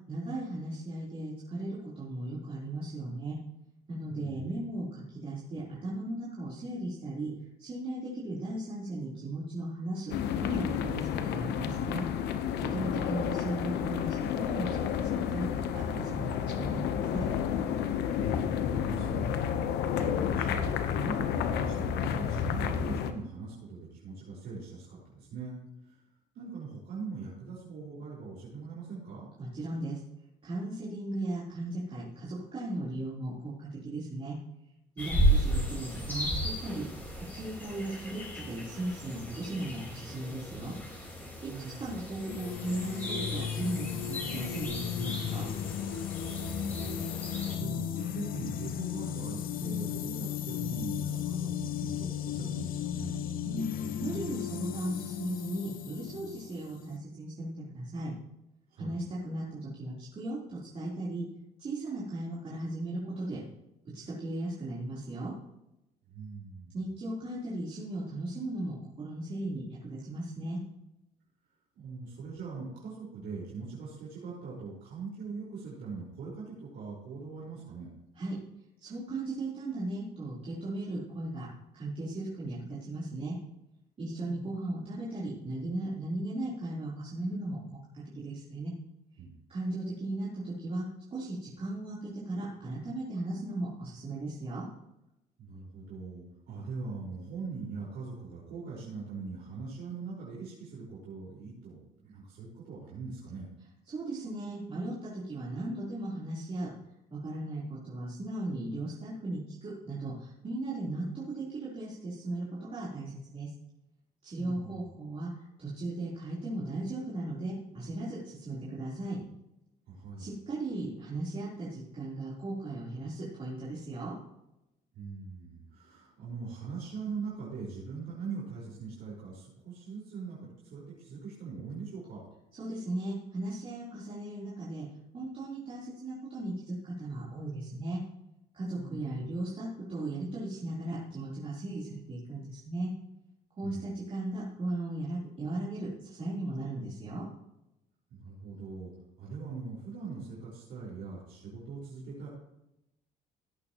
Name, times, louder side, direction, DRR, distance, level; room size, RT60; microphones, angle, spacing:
voice 1, 0.1-3.4 3.9-7.3 7.6-12.0 12.6-17.3 29.4-30.0 30.4-34.3 35.0-36.8 37.3-40.7 41.5-45.5 53.4-58.1 58.8-61.2 61.6-63.4 63.9-65.3 66.7-69.6 69.9-70.6 78.2-78.4 78.8-81.5 81.7-83.3 84.0-87.8 88.1-88.7 89.5-94.7 103.9-106.7 107.1-112.5 112.7-113.5 114.2-119.2 120.2-124.1 132.6-134.9 135.1-138.0 138.5-142.9 143.6-147.3, right 2 dB, 35° right, -8 dB, 3.8 m, -37 dB
voice 2, 4.1-4.5 18.0-26.0 26.3-29.3 41.5-42.1 46.2-53.2 58.7-59.0 66.1-66.8 71.7-77.9 84.1-84.5 89.2-89.4 95.4-103.5 114.3-114.9 119.9-120.3 124.9-132.3 138.7-139.2 143.6-143.8 148.1-148.9 149.2-152.3, right 4 dB, 70° right, -6 dB, 4.9 m, -42 dB
sound 1, 10.1-23.1, left 8 dB, 80° left, 1.0 m, -31 dB
sound 2, 35.0-47.5, right 1 dB, 10° left, 4.4 m, -34 dB
sound 3, 42.3-57.0, left 10 dB, 60° left, 0.8 m, -35 dB
17.5 x 8.7 x 3.1 m, 0.90 s
cardioid pair, 110°, 17 cm